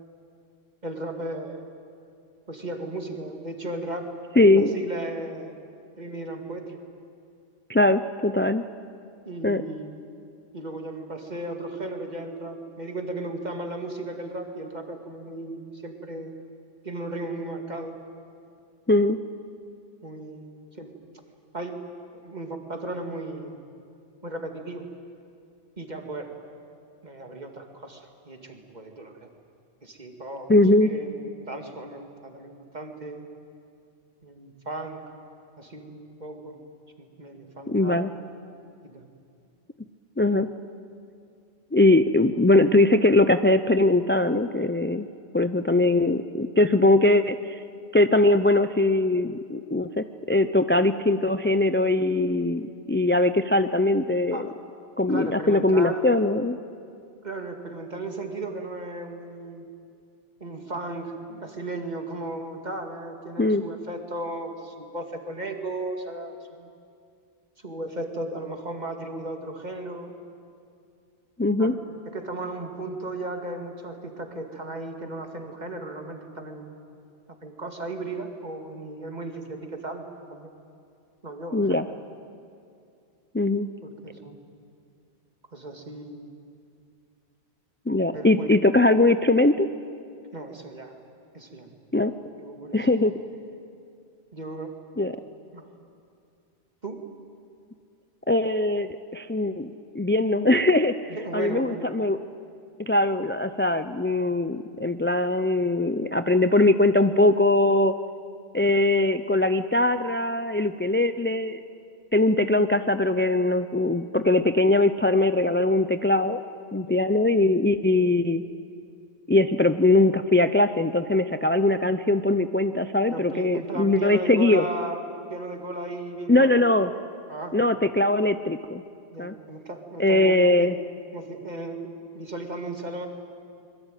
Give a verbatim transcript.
el rap es poesía con música. De hecho, el rap, sí. La sigla es Rhythm and Poetry. Claro, total. Y, eh. y luego ya me pasé a otro género, ya el rap. Me di cuenta que me gustaba más la música que el rap, y el rap es como muy, siempre tiene unos ritmos muy marcados. Mm. Muy, siempre. Hay unos patrones muy, muy repetitivos. Y ya pues me abrí otras cosas y he hecho un poquito lo que que sí, pop, uh-huh. no sé qué, dancehall, me gusta también bastante, funk, así un poco, medio funk. Vale. Y, uh-huh. y bueno, tú dices que lo que haces es experimentar, ¿no? Que por eso también, que supongo que, que también es bueno así, no sé, eh, tocar distintos géneros y, y a ver qué sale también de, ah, combi- claro, haciendo combinación, ¿no? Claro, experimentar en el sentido que no es un funk brasileño como tal, ¿eh? Tiene mm. sus efectos, sus voces con eco, o sea, sus su efectos a lo mejor más atribuidos a otro género. Uh-huh. Es que estamos en un punto ya que hay muchos artistas que están ahí que no hacen un género, realmente también hacen cosas híbridas o, y es muy difícil etiquetarlo. No, yo. Yeah. Uh-huh. Porque son cosas así. Yeah. ¿Y, ¿Y tocas algún instrumento? No, eso ya, eso ya. ¿No? Yo... Yeah. ¿Tú? Eh, bien, ¿no? A mí me gusta, me, claro, o sea, en plan, aprender por mi cuenta un poco eh, con la guitarra, el ukelele. Tengo un teclado en casa, pero que no, porque de pequeña mis padres me regalaron un teclado, un piano y, y, y, y eso, pero nunca fui a clase, entonces me sacaba alguna canción por mi cuenta, ¿sabes? No, pero que no he seguido. No, no, no. No, teclado eléctrico. ¿Ah? Me está, me está eh, visualizando un salón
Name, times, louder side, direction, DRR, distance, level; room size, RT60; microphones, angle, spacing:
voice 1, 0.8-1.6 2.5-4.1 4.5-5.6 6.0-6.8 9.3-10.0 10.5-16.3 16.8-18.0 20.0-20.5 20.8-20.9 21.5-21.8 22.2-23.6 24.2-24.9 25.8-26.3 27.0-29.3 29.8-30.5 30.8-33.3 34.2-35.0 35.6-36.6 37.0-38.1 38.8-39.1 54.3-54.6 55.1-56.1 57.2-59.7 60.4-66.7 67.6-70.1 71.6-71.8 72.1-76.8 77.4-80.1 80.3-80.5 81.2-81.9 83.8-84.5 85.5-86.3 88.1-88.5 90.3-91.0 91.3-91.7 92.4-92.8 94.3-94.7 95.5-95.7 96.8-97.0 101.1-101.9 123.1-125.0 125.3-126.8 127.3-127.6 129.1-130.7 131.1-133.1, right 2 dB, 40° right, 4 dB, 2.4 m, -35 dB
voice 2, 4.4-4.8 7.7-8.6 9.4-9.6 18.9-19.2 30.5-30.9 37.7-38.1 40.2-40.5 41.7-45.1 45.3-47.6 47.9-54.5 55.0-56.6 63.4-63.6 71.4-71.8 81.5-81.9 83.3-83.7 87.9-89.7 91.9-92.1 92.7-93.1 95.0-95.1 98.3-99.7 99.9-102.2 102.8-107.9 108.5-111.6 112.1-116.4 116.7-118.4 119.3-124.6 126.3-126.9 127.5-128.8 129.2-129.3 130.0-130.7, left 2 dB, 15° left, 10 dB, 0.4 m, -21 dB
25.0 x 22.0 x 9.2 m, 2.4 s
omnidirectional pair, 1.1 m